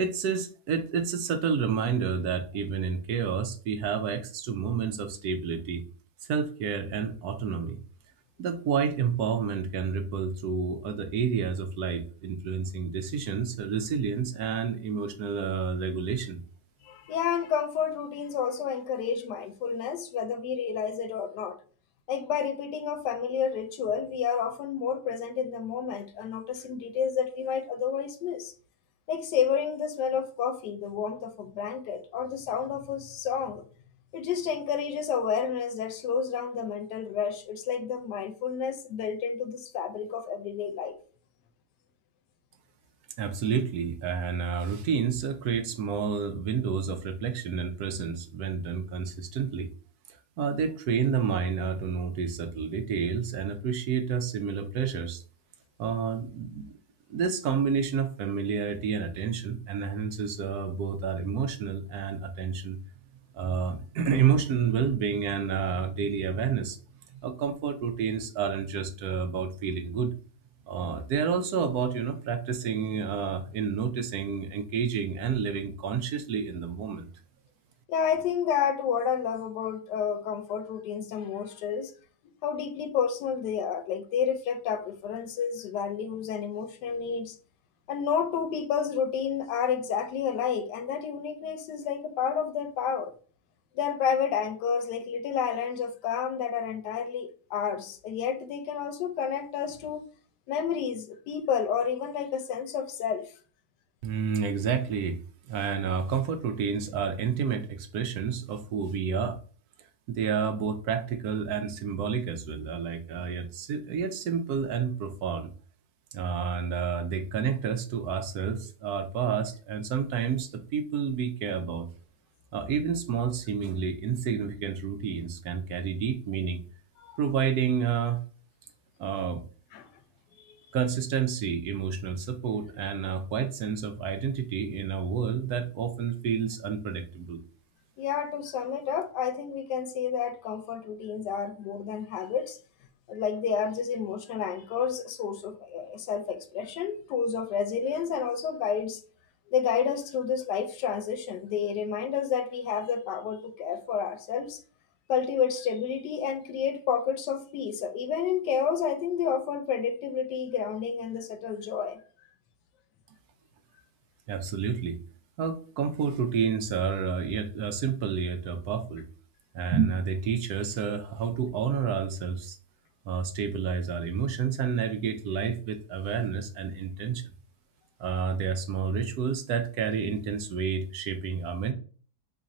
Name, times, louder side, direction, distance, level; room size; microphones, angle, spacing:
voice 1, 0.0-5.8 6.3-7.8 8.4-16.4 43.2-49.7 50.4-55.2 55.8-56.7 57.1-62.8 63.3-66.8 67.2-70.1 70.7-77.1 104.0-105.2 105.5-109.4 110.1-115.5 116.1-121.9 122.5-126.6 127.2-128.2 129.0-129.4 130.7-137.4 164.3-165.0 165.4-169.0 169.5-172.6 173.1-177.3 178.0-181.7, right 6 dB, 75° right, 1.0 m, -29 dB
voice 2, 16.8-21.6 22.1-28.5 29.1-33.6 34.1-41.0 77.9-81.9 82.4-87.4 87.9-93.1 93.7-100.0 100.5-103.3 127.0-127.2 129.7-129.9 130.5-130.6 138.0-142.6 143.1-149.0 149.5-154.6 155.1-162.0, left 7 dB, 85° left, 1.2 m, -30 dB
3.0 x 2.5 x 4.0 m
omnidirectional pair, 1.8 m